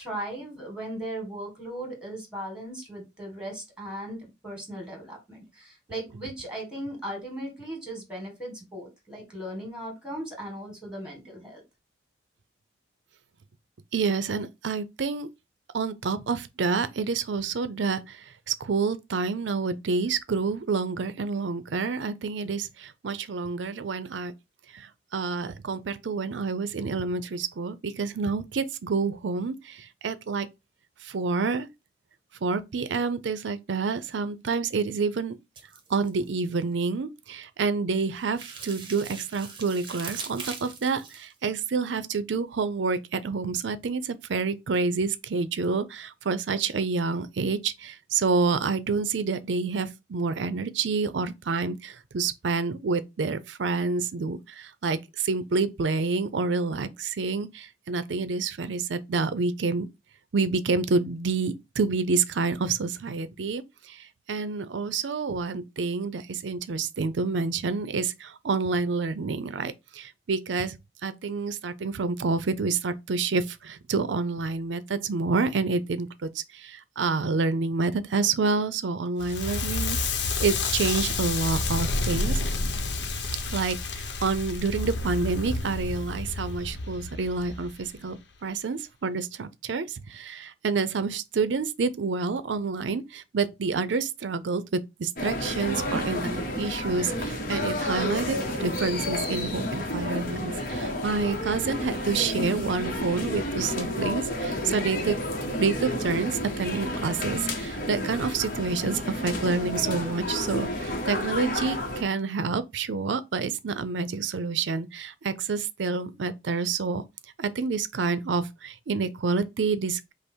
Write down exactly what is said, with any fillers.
thrive when their workload is balanced with the rest and personal development, like which I think ultimately just benefits both like learning outcomes and also the mental health. Yes, and I think on top of that, it is also that school time nowadays grow longer and longer. I think it is much longer when I uh, compared to when I was in elementary school, because now kids go home at like four four p m, things like that. Sometimes it is even on the evening, and they have to do extracurriculars. On top of that, I still have to do homework at home. So I think it's a very crazy schedule for such a young age. So I don't see that they have more energy or time to spend with their friends, do like simply playing or relaxing. And I think it is very sad that we came we became to the to be this kind of society. And also one thing that is interesting to mention is online learning, right? Because I think starting from COVID, we start to shift to online methods more, and it includes uh, learning method as well. So online learning, it changed a lot of things. Like on during the pandemic, I realized how much schools rely on physical presence for the structures, and then some students did well online, but the others struggled with distractions or internet issues, and it highlighted differences in home environments. My cousin had to share one phone with two siblings, so they took they took turns attending classes. That kind of situations affect learning so much. So technology can help, sure, but it's not a magic solution. Access still matters. So I think this kind of inequality, this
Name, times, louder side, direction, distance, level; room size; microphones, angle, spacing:
voice 1, 0.0-11.6, right 1 dB, 5° right, 1.8 m, -37 dB
voice 2, 13.9-15.3 15.7-24.3 24.7-30.5 31.0-31.7 32.4-35.4 35.9-59.9 60.3-70.8 71.0-80.0 80.4-82.4 83.5-105.1 105.6-117.0 117.4-120.1, right 4 dB, 90° right, 0.5 m, -28 dB
sound 1, 35.6-36.6 38.2-41.3, right 5 dB, 25° right, 0.8 m, -41 dB
Crackle, 79.2-88.2, left 3 dB, 80° left, 0.8 m, -30 dB
sound 2, 95.2-112.0, left 1 dB, 50° left, 0.8 m, -31 dB
5.2 x 2.0 x 4.5 m
head